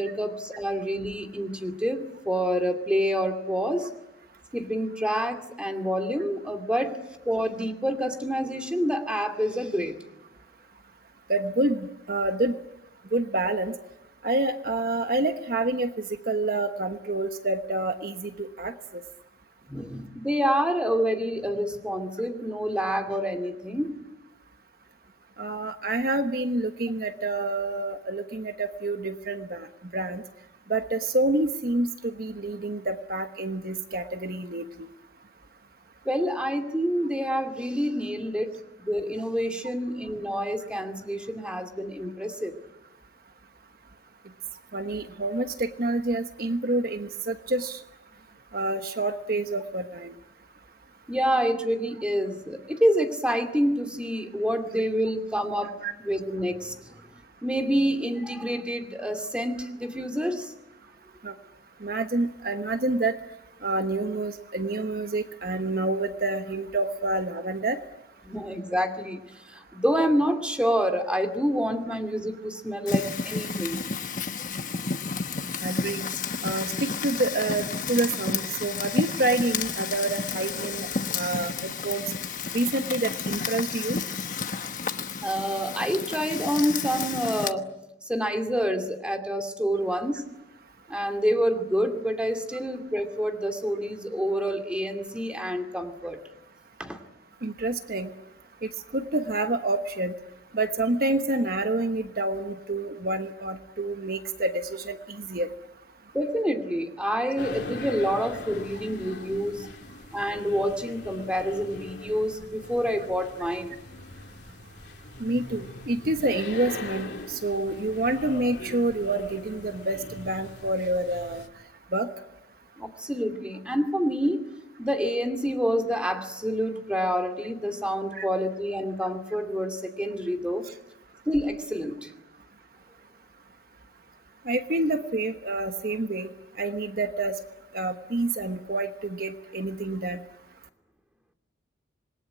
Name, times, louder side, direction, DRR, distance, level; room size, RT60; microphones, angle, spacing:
voice 1, 0.0-3.9 4.5-10.0 19.7-24.0 36.1-42.6 51.1-56.9 57.4-60.5 68.2-69.2 69.5-73.8 85.2-87.7 88.0-90.3 90.9-96.2 96.8-97.0 106.1-109.7 110.1-113.8 122.8-124.4 124.8-130.7 131.3-132.1, equal, 5° right, 4 dB, 2.4 m, -27 dB
voice 2, 11.3-12.6 13.1-13.7 14.2-18.7 25.4-29.7 29.9-30.2 30.7-34.9 44.7-47.8 48.5-50.1 55.8-55.9 61.2-61.3 61.8-63.1 63.6-67.8 75.6-76.1 76.4-82.1 82.5-84.0 97.4-98.1 98.6-100.1 100.5-105.5 115.2-121.4 121.9-122.1 128.1-128.3 134.4-136.3 136.6-137.4 137.7-140.2, right 2 dB, 55° right, 7 dB, 1.2 m, -28 dB
Fire, 72.9-87.5, left 5 dB, 45° left, 1.1 m, -31 dB
sound 1, 107.4-121.5, left 2 dB, 70° left, 3.6 m, -41 dB
27.0 x 21.0 x 9.8 m, 0.92 s
head